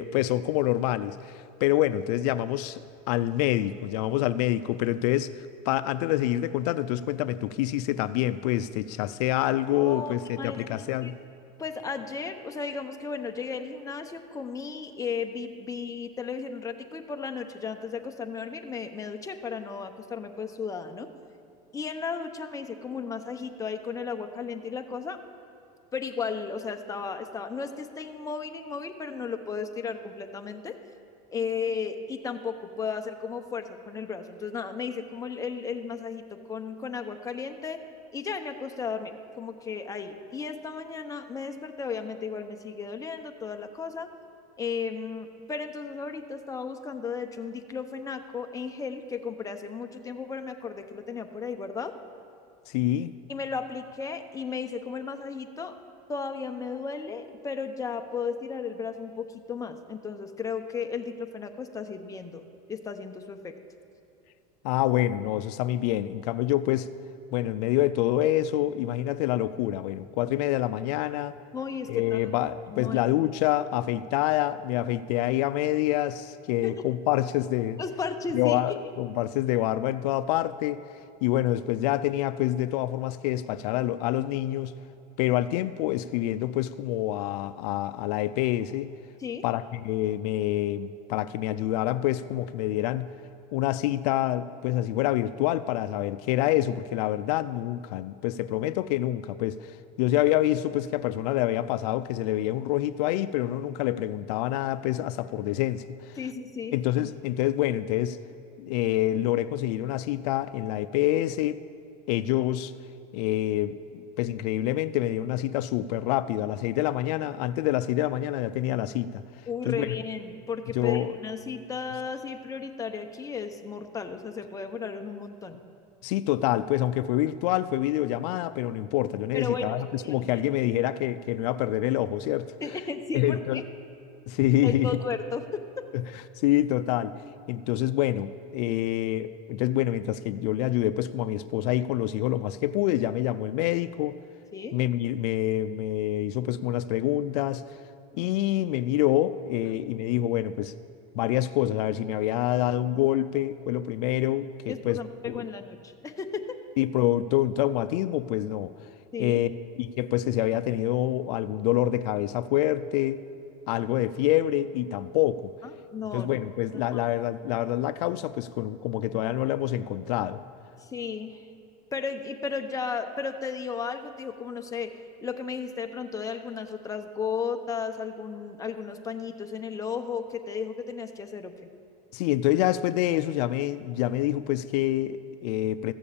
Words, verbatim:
pues son como normales. Pero bueno, entonces llamamos al médico, llamamos al médico, pero entonces, pa, antes de seguirte contando, entonces cuéntame tú qué hiciste también, pues te echaste algo, pues te, te No, aplicaste algo. pues ayer, o sea, digamos que bueno, llegué al gimnasio, comí, eh, vi, vi televisión un ratico y por la noche, ya antes de acostarme a dormir, me, me duché para no acostarme pues sudada, ¿no? Y en la ducha me hice como un masajito ahí con el agua caliente y la cosa, pero igual, o sea, estaba, estaba, no es que esté inmóvil, inmóvil, pero no lo puedo estirar completamente. Eh, y tampoco puedo hacer como fuerza con el brazo. Entonces, nada, me hice como el, el, el masajito con, con agua caliente y ya me acosté a dormir, como que ahí. Y esta mañana me desperté, obviamente igual me sigue doliendo toda la cosa. em, pero entonces ahorita estaba buscando, de hecho, un diclofenaco en gel que compré hace mucho tiempo, pero me acordé que lo tenía por ahí guardado. Sí. Y me lo apliqué y me hice como el masajito. Todavía me duele, pero ya puedo estirar el brazo un poquito más. Entonces creo que el diclofenaco está sirviendo y está haciendo su efecto. Ah, bueno, no, eso está muy bien. En cambio yo pues, bueno, en medio de todo eso, imagínate la locura. Bueno, cuatro y media de la mañana, No, y es que eh, también, va- pues no, la ducha, afeitada, me afeité ahí a medias, quedé con parches de, los parches de sí. ba- con parches de barba en toda parte. Y bueno, después ya tenía pues de todas formas que despachar a, lo- a los niños, pero al tiempo escribiendo pues como a, a- a la E P S para Sí. que me, para que me ayudaran pues como que me dieran una cita pues así fuera virtual para saber qué era eso, porque la verdad nunca, pues te prometo que nunca, pues yo sí había visto pues que a personas le había pasado que se le veía un rojito ahí, pero uno nunca le preguntaba nada pues hasta por decencia. Sí, sí, sí. Entonces, entonces bueno, entonces eh, logré conseguir una cita en la E P S. Ellos, eh, pues increíblemente, me dieron una cita súper rápida, a las seis de la mañana. Antes de las seis de la mañana ya tenía la cita. Uh, Entonces, re bueno, bien, porque pedir una yo, cita así prioritaria aquí es mortal, o sea, se puede demorar un montón. sí, total, pues aunque fue virtual, fue videollamada, pero no importa. Yo Pero bueno, necesitaba pues, como que alguien me dijera que, que no iba a perder el ojo, ¿cierto? sí, Entonces, porque hay todo sí. tuerto. Sí, total. Entonces, bueno, eh, entonces, bueno, mientras que yo le ayudé pues como a mi esposa ahí con los hijos lo más que pude, ya me llamó el médico, me, ¿Sí? mi- me, me hizo pues como unas preguntas y me miró eh, y me dijo, bueno, pues varias cosas, a ver si me había dado un golpe, fue lo primero, Mi que esposa pues me pegó en la noche. y producto de un traumatismo, pues no. Eh, Sí. y que pues que se había tenido algún dolor de cabeza fuerte, algo de fiebre y tampoco. Ah, Entonces, no, no, bueno, pues la, la normal. verdad, la verdad la causa pues con- como que todavía no la hemos encontrado. Sí, pero, y, pero ya, pero te dio algo, te dijo como no sé, lo que me dijiste de pronto de algunas otras gotas, algún, algunos pañitos en el ojo, ¿qué te dijo que tenías que hacer o qué? Sí, entonces ya después de eso ya me, ya me dijo pues que eh,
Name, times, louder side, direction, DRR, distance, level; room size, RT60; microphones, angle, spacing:
voice 1, 0.0-2.8 3.1-11.1 52.7-53.1 64.6-66.9 67.3-71.4 71.9-77.8 78.3-80.8 81.2-84.7 85.2-88.9 89.4-93.1 93.5-106.2 106.7-108.2 108.6-111.6 112.1-112.7 113.1-119.2 119.7-119.9 120.8-121.2 126.0-132.5 133.1-133.6 134.3-134.9 135.9-136.0 136.4-137.1 137.5-144.2 144.7-147.8 148.2-150.7 151.1-155.0 155.3-155.5 156.8-158.7 159.2-159.5 159.8-163.2 163.7-165.5 166.1-170.4 182.1-185.9, left 14 dB, 80° left, 14 dB, 0.4 m, -26 dB
voice 2, 9.7-10.7 11.0-11.1 11.6-21.1 21.7-25.2 25.9-30.8 31.3-37.8 38.1-44.1 44.6-51.9 53.3-55.8 56.1-63.6 71.5-72.3 72.7-73.0 76.6-76.8 77.8-78.8 89.2-89.4 106.2-106.8 119.5-125.6 129.3-130.1 132.6-133.6 134.6-135.9 144.5-144.8 154.7-156.6 159.1-159.4 165.9-166.3 166.9-167.0 170.8-171.4 171.9-181.5, left 5 dB, 15° left, 5 dB, 0.8 m, -34 dB
14.0 x 7.0 x 8.5 m, 2.6 s
supercardioid pair, 130°, 20 cm